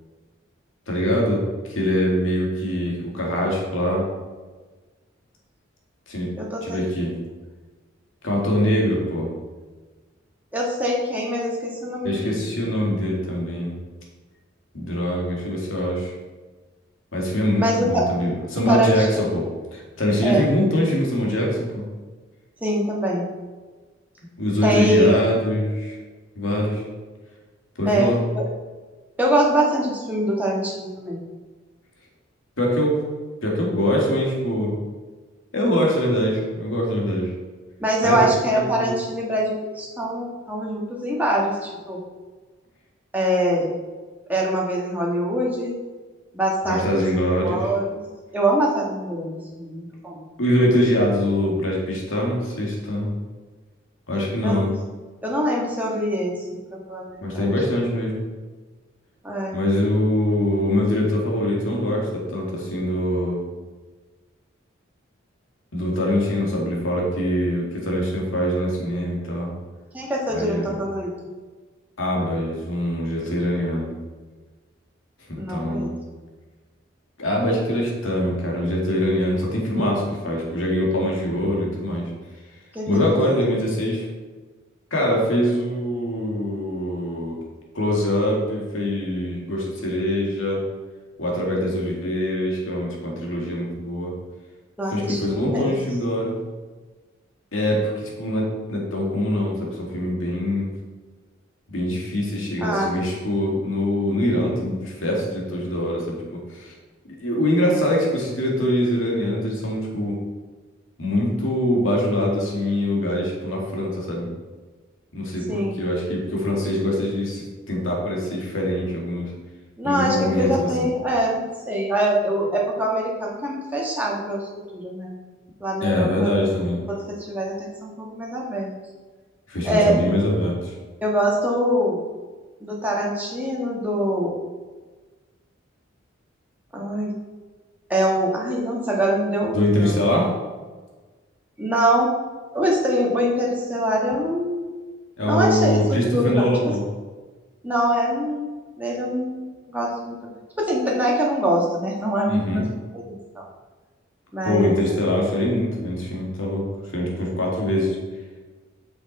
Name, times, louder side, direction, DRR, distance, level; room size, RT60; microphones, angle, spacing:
voice 1, 0.9-4.0 6.1-6.3 6.6-7.1 8.2-9.3 12.0-13.7 14.7-16.1 17.1-19.4 19.7-21.9 24.4-26.0 26.4-26.8 27.8-28.2 32.6-33.0 33.4-34.8 35.5-37.3 38.0-38.3 38.5-39.0 46.6-47.7 50.4-53.1 54.1-54.7 57.2-58.3 59.5-63.4 65.7-69.5 70.3-70.8 72.0-73.9 75.3-76.0 77.2-82.1 82.9-84.1 84.9-87.4 87.7-90.6 91.2-94.1 94.9-96.4 97.5-100.7 101.7-106.7 107.0-110.2 111.0-114.3 115.1-119.3 119.8-120.9 125.8-126.8 129.5-130.7 139.5-140.3 145.2-146.8 152.3-152.6 154.4-156.6 156.9-158.0, left 1 dB, 80° left, -2 dB, 2.2 m, -23 dB
voice 2, 6.4-6.8 10.5-12.5 17.6-18.0 18.7-19.2 20.2-20.4 22.6-23.2 24.6-25.1 27.9-28.4 29.2-31.2 37.8-42.0 43.1-43.7 44.3-45.8 46.3-47.0 47.4-48.0 48.3-50.2 54.4-54.6 55.2-56.4 56.7-57.5 59.2-59.6 69.9-71.1 75.4-75.9 82.7-83.3 94.8-95.7 102.6-102.9 115.5-115.7 119.8-125.1 125.6-126.3 126.9-128.7 129.6-130.0 131.0-132.0 132.6-134.4 136.7-137.1 137.9-139.9 141.6-142.1 142.5-144.6 145.2-145.8 146.1-146.4 147.6-148.5 148.8-150.2 150.6-152.7 152.9-153.4 154.3-154.7, right 1 dB, 10° right, -3 dB, 1.5 m, -23 dB
7.8 x 6.5 x 4.2 m, 1.3 s
head